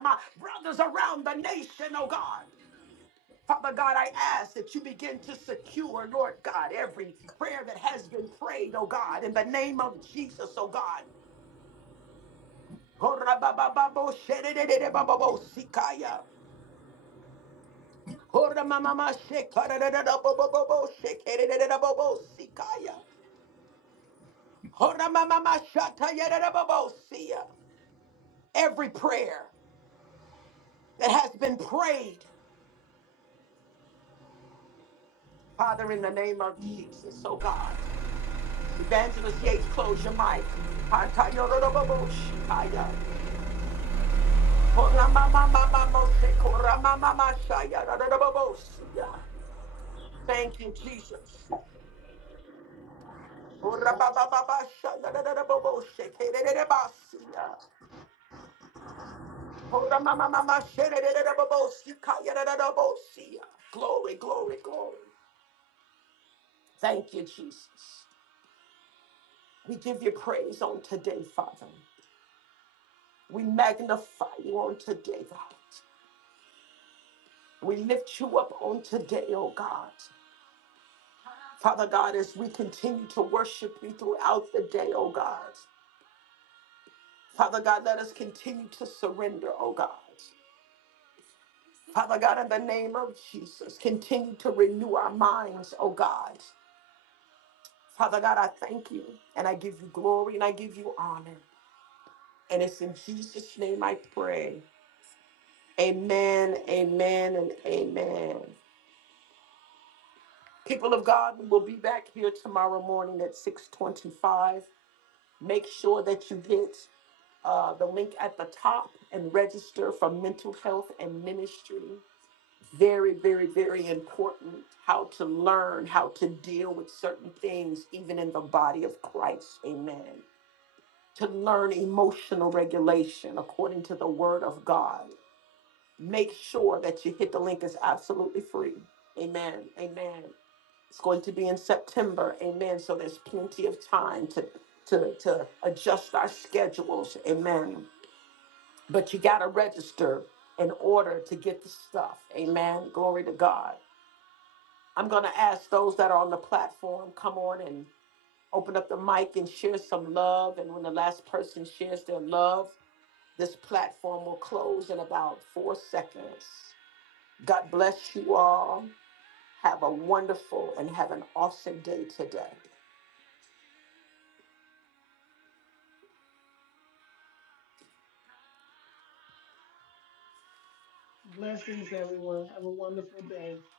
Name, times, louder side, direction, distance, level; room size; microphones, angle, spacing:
voice 1, 0.0-2.4 3.5-7.1 7.4-11.0 13.0-16.2 18.3-23.0 24.8-27.5 28.5-29.5 31.0-32.2 35.6-36.5 37.2-37.8 38.8-40.4 40.9-43.0 44.8-49.3 50.3-51.2 53.6-57.6 59.7-65.0 66.8-68.0 69.6-71.8 73.3-75.8 77.6-80.1 81.2-85.6 87.3-90.3 91.9-96.5 98.0-101.4 102.5-104.6 105.8-108.5 109.8-109.9 110.7-114.6 115.4-116.8 117.4-122.0 122.7-130.2 131.2-135.2 136.0-138.9 139.2-140.3 140.9-144.5 144.9-147.9 148.9-150.2 150.6-153.8 155.0-157.9 158.5-162.7 163.4-166.7 167.4-168.9 169.2-172.6 181.6-181.7, right 9 dB, 70° right, 0.7 m, -28 dB
voice 2, 11.3-12.8 14.9-15.1 16.4-18.2 23.3-23.8 24.0-24.6 29.9-31.0 33.6-35.0 35.2-35.6 36.6-38.9 39.3-41.0 41.6-45.0 48.8-49.2 49.5-50.5 50.8-51.1 51.4-54.0 55.1-55.2 57.3-58.0 58.3-58.5 58.8-60.2, equal, 5° right, 2.1 m, -45 dB
Motor vehicle (road), 37.4-51.4 51.9-52.4, right 4 dB, 30° right, 1.6 m, -26 dB
voice 3, 181.2-183.6, left 10 dB, 75° left, 0.7 m, -37 dB
4.0 x 2.3 x 2.8 m
hypercardioid pair, 85°, 7 cm